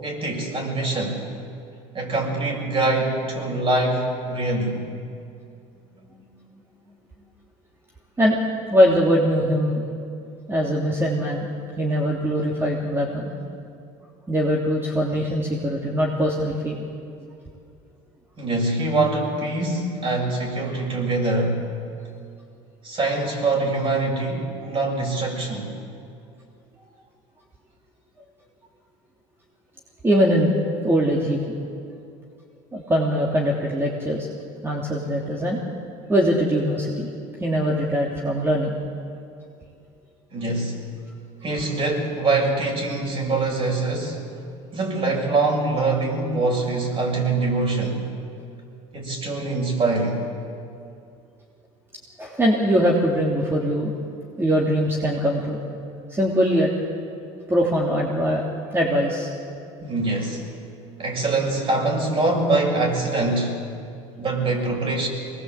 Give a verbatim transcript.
Ethics and Vision: A Complete Guide to Life Really. And while the world knew him as a missile man, he never glorified weapons. They were tools for nation security, not personal fame. Yes, he wanted peace and security together, science for humanity, not destruction. Even in old age, he con- uh, conducted lectures, answers letters, and visited university. He never retired from learning. Yes, his death while teaching symbolizes that lifelong learning was his ultimate devotion. It's truly inspiring. And you have to dream before you your dreams can come true. Simple yet profound advi- advice. Yes, excellence happens not by accident but by preparation.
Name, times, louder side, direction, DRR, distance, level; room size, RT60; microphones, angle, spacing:
voice 1, 0.0-1.3 1.9-4.9 18.4-21.6 22.8-25.7 40.3-40.8 41.4-44.3 44.7-48.1 48.9-50.2 59.8-60.4 61.0-63.6 64.2-65.1, right 2 dB, 40° right, 0 dB, 7.2 m, -24 dB
voice 2, 8.7-9.8 10.5-11.5 11.8-13.3 14.3-16.7 30.0-30.5 30.8-31.4 32.7-34.3 34.6-35.6 36.1-37.1 37.4-38.7 52.2-53.9 54.4-55.6 56.1-56.7 57.5-58.4 58.7-59.3, equal, 15° right, -2 dB, 3.2 m, -21 dB
25.0 x 20.0 x 8.4 m, 2.5 s
supercardioid pair, 90°, 15 cm